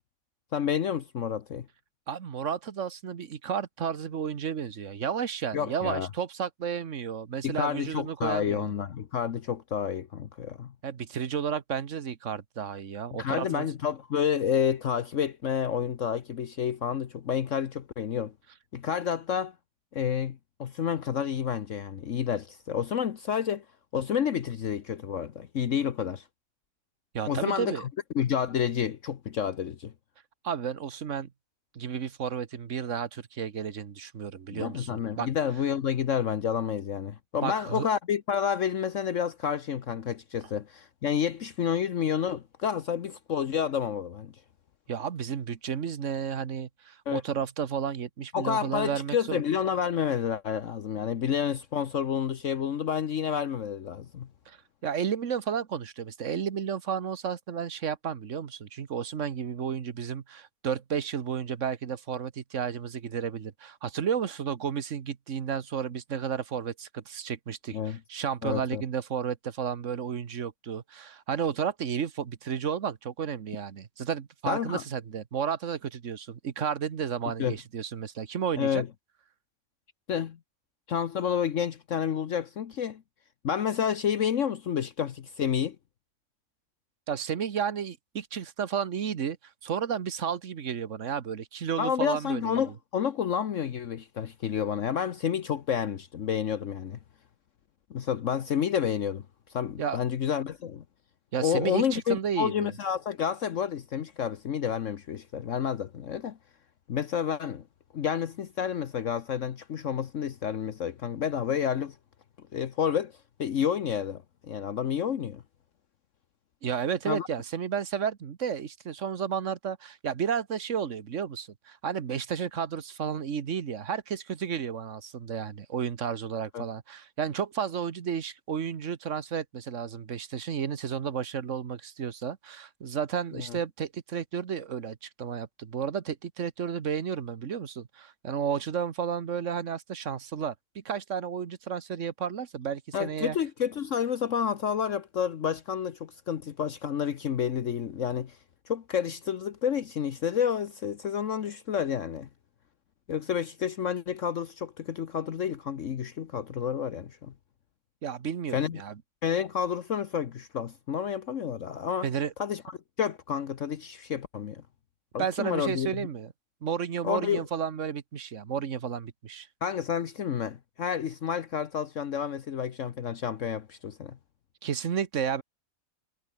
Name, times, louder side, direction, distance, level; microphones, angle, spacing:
voice 1, 0.5-1.7 5.5-6.1 7.4-10.7 13.1-18.3 18.7-19.5 19.9-23.6 23.9-26.2 27.3-27.9 28.1-29.9 34.5-44.3 47.1-47.2 48.3-54.3 67.7-68.0 68.4-68.8 74.5-74.8 77.4-77.6 78.6-78.9 80.1-80.4 80.9-83.0 83.4-85.8 91.8-97.0 97.9-99.2 99.5-100.8 101.4-106.4 106.9-107.6 107.9-112.0 112.5-113.1 113.4-114.2 114.5-115.4 117.1-117.3 126.5-126.7 133.4-133.6 142.9-148.4 148.7-152.3 153.1-157.3 158.5-158.8 159.2-162.1 162.4-162.6 163.0-164.6 165.1-166.1 167.0-167.4 169.6-174.2, left 8 dB, 65° left, 1.3 m, -29 dB
voice 2, 2.1-8.7 10.8-13.7 27.1-27.8 30.4-31.3 31.7-35.3 37.4-37.9 44.9-49.4 54.5-54.6 54.8-78.8 87.1-89.4 89.6-92.6 99.8-100.0 101.3-102.7 116.6-143.4 158.0-159.0 162.0-162.3 165.2-166.3 166.6-169.5 174.6-175.4, right 7 dB, 60° right, 1.5 m, -32 dB
omnidirectional pair, 1.4 m